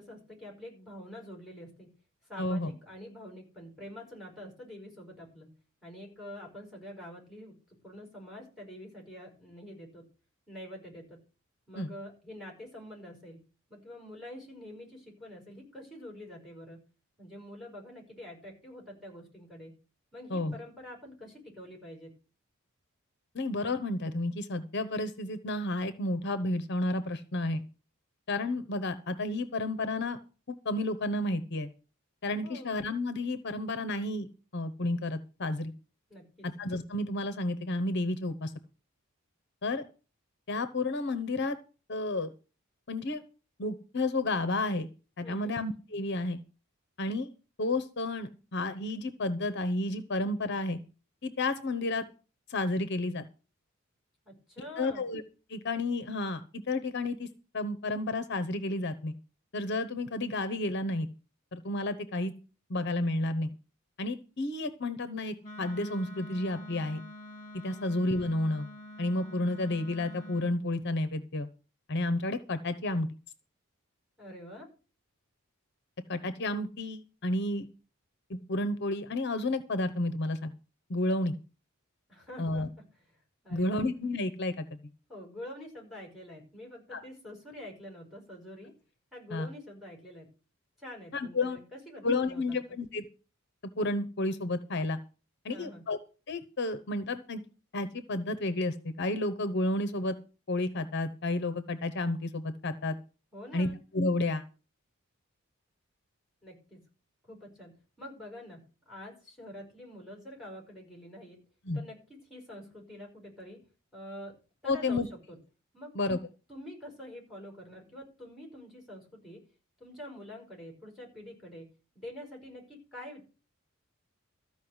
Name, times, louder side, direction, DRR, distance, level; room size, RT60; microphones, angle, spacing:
voice 1, 0.0-1.9 2.2-5.5 5.8-10.1 10.5-11.2 11.7-13.4 13.7-16.8 17.2-19.7 20.1-22.1 32.4-32.7 36.1-36.5 45.2-45.6 54.2-55.1 67.8-67.9 74.2-74.7 82.1-83.8 85.1-88.7 89.1-90.3 90.8-92.8 95.5-95.8 103.3-103.8 106.4-106.8 107.2-107.7 108.0-111.4 111.7-113.6 113.9-114.3 114.6-115.4 115.7-115.9 116.5-119.4 119.8-121.7 121.9-123.2, left 1 dB, ahead, 0 dB, 5.3 m, -46 dB
voice 2, 2.4-2.7 11.8-11.9 20.3-20.6 23.3-27.6 28.3-30.2 30.6-31.7 32.2-34.3 34.5-35.7 36.4-38.5 39.6-39.8 40.5-41.6 41.9-42.3 42.9-43.2 43.6-44.9 45.2-46.4 47.0-47.3 47.6-50.8 51.2-52.0 52.5-53.3 54.8-55.2 55.5-57.3 57.5-59.1 59.5-61.1 61.5-62.3 62.7-63.5 64.0-67.0 67.6-68.7 69.0-71.5 71.9-73.1 76.1-77.7 78.3-80.5 80.9-81.3 82.4-82.7 83.5-84.7 86.9-87.0 89.3-89.5 91.1-91.6 92.0-93.0 93.8-95.0 95.4-96.0 96.3-97.4 97.7-100.2 100.5-103.0 103.5-104.4 111.7-111.8 114.7-115.1 115.9-116.2, left 2 dB, 50° left, 12 dB, 0.9 m, -31 dB
Wind instrument woodwind instrument, 65.4-70.6, left 1 dB, 35° left, 1.9 m, -47 dB
14.0 x 5.3 x 8.0 m, 0.36 s
head